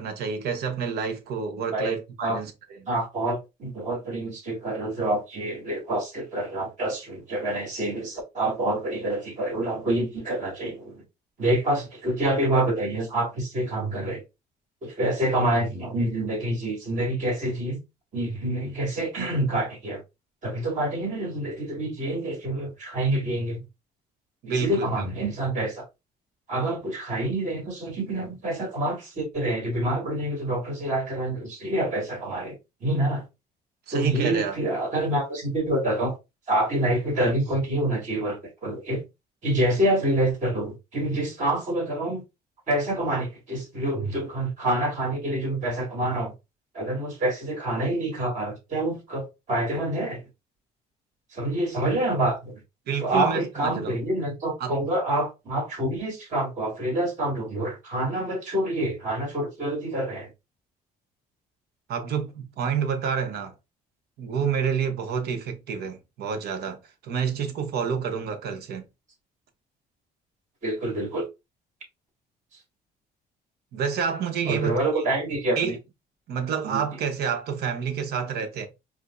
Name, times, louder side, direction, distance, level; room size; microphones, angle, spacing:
voice 1, 0.0-2.8 24.4-24.9 33.9-34.6 52.9-54.0 54.6-54.8 61.9-63.5 64.2-68.8 73.7-74.8 75.6-75.8 76.3-78.7, right 6 dB, 70° right, 0.9 m, -28 dB
voice 2, 2.9-11.0 11.4-14.2 14.8-17.8 18.1-20.0 20.4-23.6 24.5-25.9 26.5-33.2 33.9-36.2 36.5-39.0 39.4-42.2 42.7-46.3 46.7-50.2 51.3-52.6 53.0-60.3 70.6-71.3 74.5-75.8 76.6-76.9, right 1 dB, 45° right, 2.1 m, -27 dB
4.9 x 2.0 x 2.5 m
cardioid pair, 110°, 17 cm